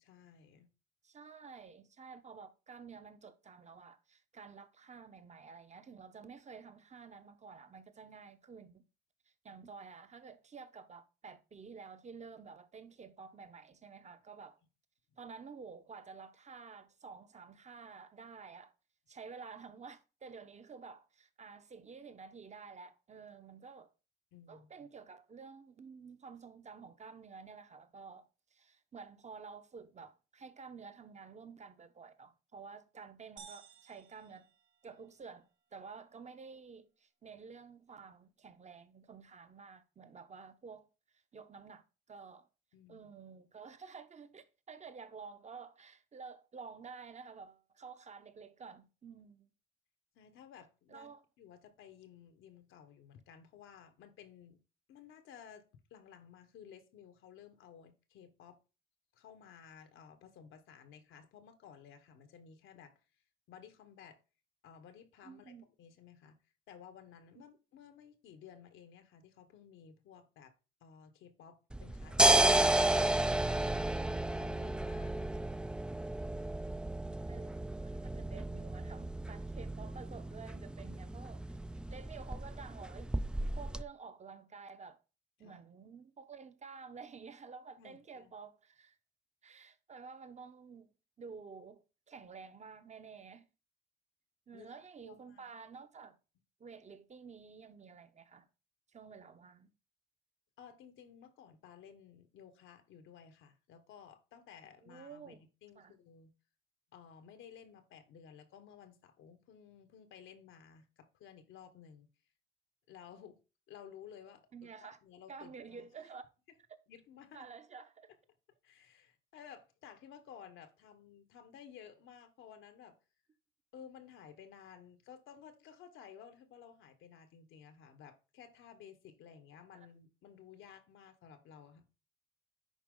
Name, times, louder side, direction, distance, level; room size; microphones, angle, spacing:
voice 1, 0.0-0.7 9.5-9.6 24.3-24.9 42.7-43.1 50.1-51.1 51.4-54.6 54.9-58.6 59.1-62.9 63.5-64.2 64.6-65.5 65.8-66.4 66.7-70.5 70.8-73.8 74.3-75.2 85.4-85.6 87.8-88.3 94.5-95.5 100.6-106.3 106.9-112.1 112.9-113.4 113.7-115.9 116.9-117.5 118.6-123.0 123.7-131.8, left 8 dB, 85° left, 1.3 m, -55 dB
voice 2, 1.0-8.8 9.4-14.6 15.2-18.7 19.1-23.9 24.5-34.5 34.8-42.5 42.9-49.5 50.9-51.2 65.2-65.7 67.3-67.4 77.2-81.6 81.9-83.1 83.6-85.0 85.4-89.0 89.4-93.5 94.5-96.2 96.6-98.5 98.9-99.7 104.8-105.4 105.8-105.9 114.5-115.0 115.3-116.3 117.3-118.1 129.7-129.9, right 5 dB, 35° right, 1.0 m, -51 dB
sound 1, 33.4-35.3, right 6 dB, 80° right, 1.4 m, -56 dB
sound 2, 71.7-83.8, right 1 dB, 5° right, 0.4 m, -32 dB
10.0 x 4.2 x 3.8 m
cardioid pair, 90°, 20 cm